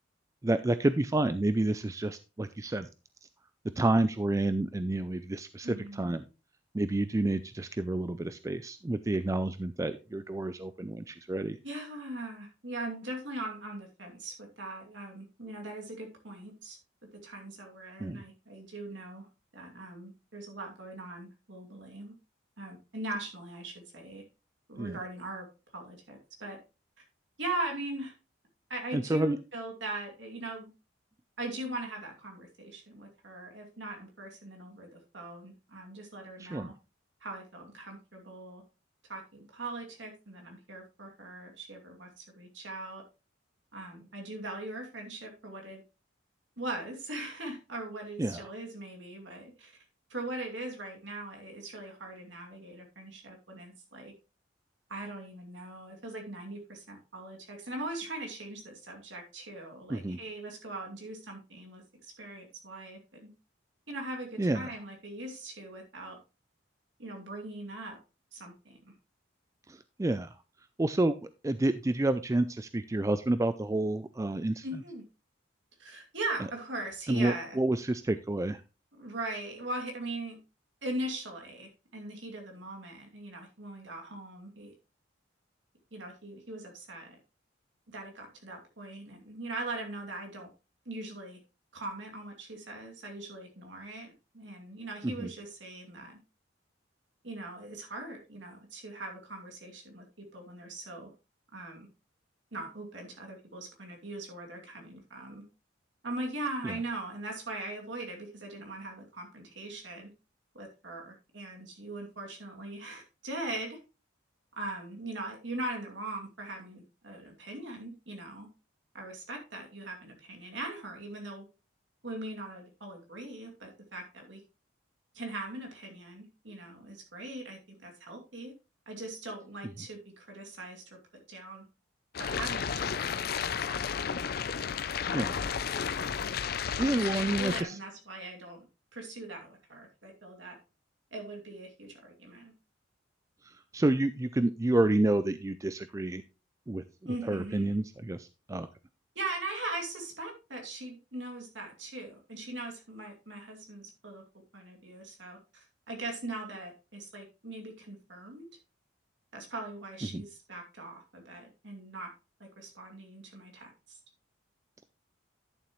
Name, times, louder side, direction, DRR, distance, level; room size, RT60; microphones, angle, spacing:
voice 1, 0.4-2.9 3.8-5.7 6.0-6.2 6.7-11.6 18.0-18.2 24.8-25.0 28.9-29.4 36.4-36.7 48.2-48.4 59.9-60.2 64.4-64.7 69.7-70.3 70.8-74.6 77.1-78.6 95.0-95.3 106.6-106.7 135.1-135.4 136.8-137.8 143.7-146.2 146.7-146.8 147.3-148.7 160.1-160.2, right 2 dB, 15° right, 12 dB, 0.4 m, -29 dB
voice 2, 5.6-6.2 11.6-19.3 19.5-22.2 22.6-24.2 24.7-25.5 25.7-26.6 27.0-27.1 27.4-28.1 28.7-30.7 31.4-36.7 37.2-38.6 39.1-43.0 43.7-45.8 46.6-49.8 50.1-54.1 54.9-63.3 63.9-66.2 67.0-68.0 68.3-68.9 74.6-75.0 75.8-77.6 78.9-80.4 80.8-84.7 85.9-87.2 87.9-90.5 90.8-91.4 91.7-96.2 97.2-101.1 101.5-101.9 102.5-105.4 106.0-110.1 110.5-113.8 114.6-118.5 118.9-121.5 122.0-124.4 125.1-128.5 128.9-130.8 131.3-131.6 132.2-133.1 133.6-134.1 136.7-138.7 138.9-140.6 141.1-142.5 147.1-147.8 149.1-154.2 154.5-158.5 159.3-162.1 162.4-164.0, right 2 dB, 70° right, 2 dB, 2.6 m, -40 dB
sound 1, 132.1-137.6, left 7 dB, 50° left, 0.5 m, -32 dB
11.0 x 7.1 x 3.1 m, 0.29 s
head